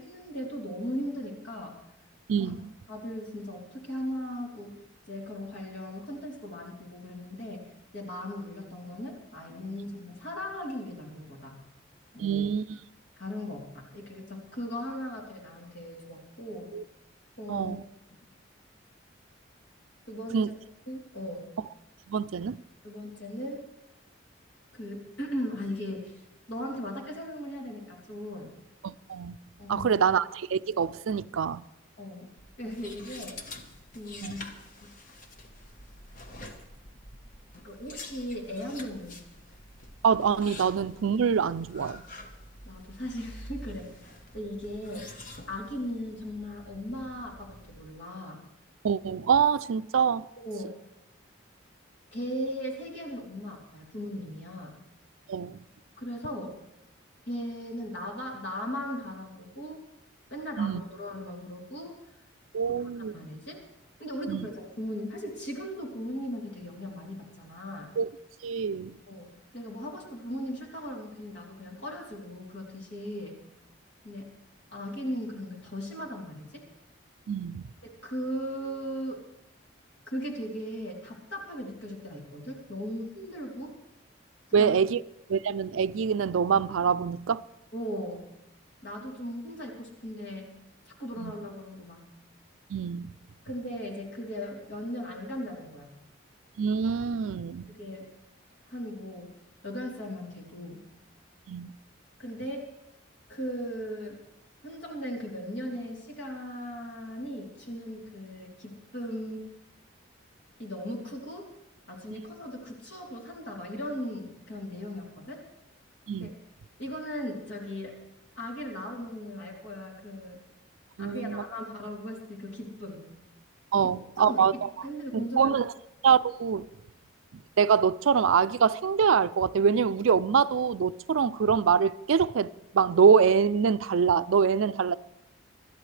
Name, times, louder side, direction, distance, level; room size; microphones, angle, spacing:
voice 1, 0.0-1.8 2.4-2.5 2.9-4.8 5.1-7.7 7.9-11.6 12.1-12.4 13.2-16.7 17.4-17.7 20.1-20.6 20.9-21.5 22.8-23.6 24.7-26.2 26.5-28.5 29.6-30.0 32.0-32.3 32.6-33.4 33.9-34.4 37.6-39.2 42.6-44.0 44.3-45.1 45.5-48.4 50.4-50.7 52.1-54.7 56.0-56.5 57.3-59.8 60.3-61.9 62.7-62.8 63.1-63.6 64.0-67.9 69.1-73.4 74.0-74.3 74.7-76.6 77.8-79.2 80.1-83.7 84.6-84.8 87.7-88.2 88.8-90.5 91.0-92.1 93.4-95.9 97.7-98.1 98.7-99.3 99.6-100.8 102.2-102.6 103.3-104.2 104.6-109.4 110.6-111.5 111.9-115.4 116.2-116.3 116.8-118.0 118.4-120.4 121.0-123.1 124.2-124.4 124.8-125.6, equal, 60° left, 3.4 m, -37 dB
voice 2, 2.3-2.7 12.2-12.8 16.7-16.8 17.5-17.8 20.3-20.5 22.1-22.6 28.8-29.4 29.7-31.6 34.2-34.4 40.0-42.0 48.8-50.3 55.3-55.6 60.6-60.8 62.5-63.1 64.3-64.5 68.0-68.1 68.4-69.0 77.3-77.6 84.5-85.0 85.3-87.4 91.2-91.3 92.7-93.1 96.6-97.7 101.5-101.7 116.1-116.3 121.0-121.4 123.7-124.7 125.1-125.7 126.0-126.7 127.6-132.5 132.7-135.0, right 6 dB, 80° right, 0.4 m, -25 dB
sound 1, 32.4-47.9, left 1 dB, 40° left, 1.2 m, -47 dB
25.0 x 12.5 x 3.3 m
head